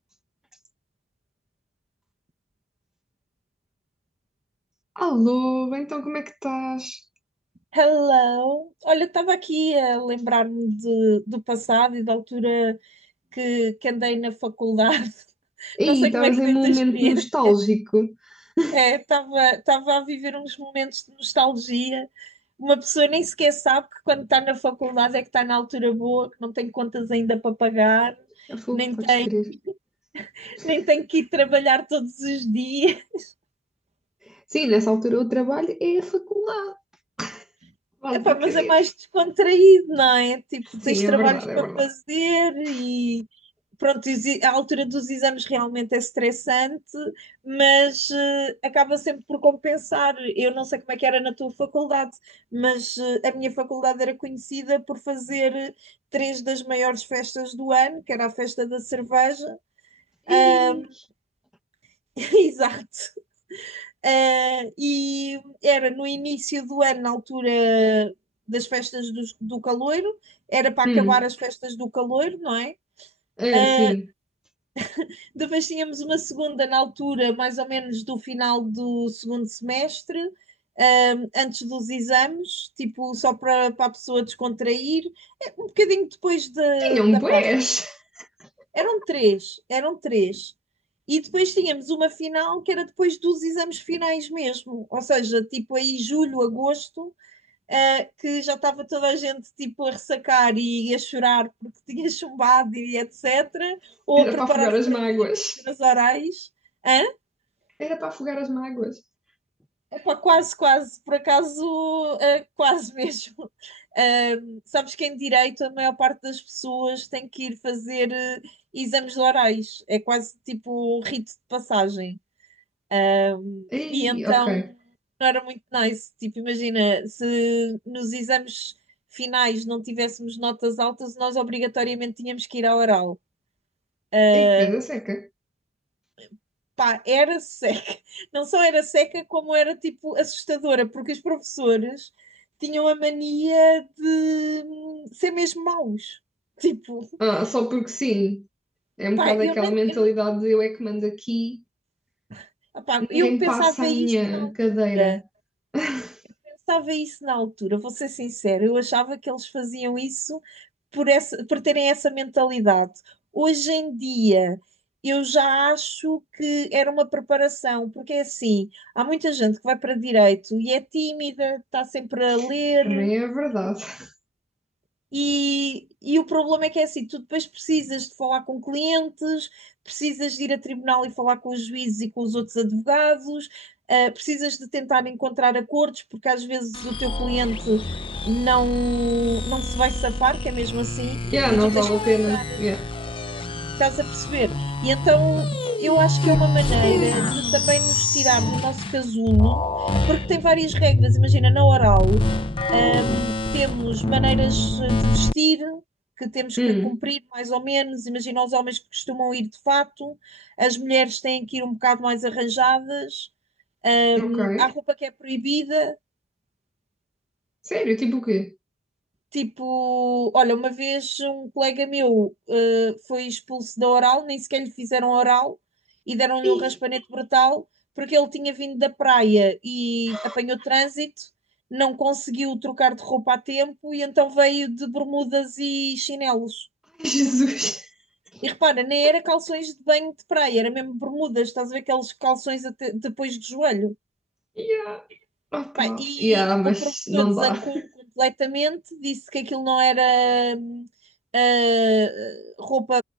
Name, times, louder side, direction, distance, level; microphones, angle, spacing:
voice 1, 5.0-7.0 15.8-18.1 18.6-18.8 28.5-29.4 30.6-30.7 34.5-36.8 37.2-37.4 38.0-38.7 40.8-41.8 60.3-60.8 70.8-71.2 73.4-74.0 86.8-88.3 88.8-88.9 104.2-105.6 107.8-109.0 123.7-124.6 134.3-135.3 147.2-148.4 149.0-151.6 153.1-155.2 155.7-156.2 172.8-174.1 191.3-192.9 206.6-207.0 214.2-214.7 217.7-218.5 226.4-226.7 230.1-230.4 237.0-237.9 238.3-238.4 244.6-245.0 245.5-247.8, equal, 5° right, 1.3 m, -23 dB
voice 2, 7.7-12.8 13.3-15.1 15.6-17.1 17.4-17.5 18.7-22.3 22.6-28.2 28.7-29.3 30.1-33.3 38.1-41.4 41.8-43.3 43.8-52.1 52.5-55.7 56.1-59.6 60.3-60.9 62.2-63.1 63.5-68.1 68.5-70.2 70.5-72.7 73.5-73.9 74.8-80.3 80.8-85.1 85.4-87.4 88.7-90.5 91.1-97.1 97.7-103.8 104.1-104.7 105.7-106.5 106.8-107.1 109.9-118.4 118.7-121.2 121.5-122.2 122.9-124.6 125.2-128.7 129.1-133.2 134.1-134.8 136.8-142.1 142.6-146.2 146.6-147.1 149.2-150.0 152.3-152.4 152.7-154.5 154.9-155.2 156.5-160.6 160.9-162.9 163.3-164.6 165.0-173.1 175.1-188.0 188.2-191.2 191.5-191.9 192.3-192.4 193.8-195.5 195.8-202.2 202.7-205.8 206.2-213.3 213.8-214.7 215.0-216.0 219.3-225.6 226.1-227.6 228.0-231.3 231.7-236.7 238.4-243.9 245.8-247.8 248.2-250.9 251.3-253.0, right 3 dB, 35° right, 1.1 m, -22 dB
sound 1, 186.7-199.0 199.3-205.3, left 2 dB, 25° left, 0.7 m, -23 dB
head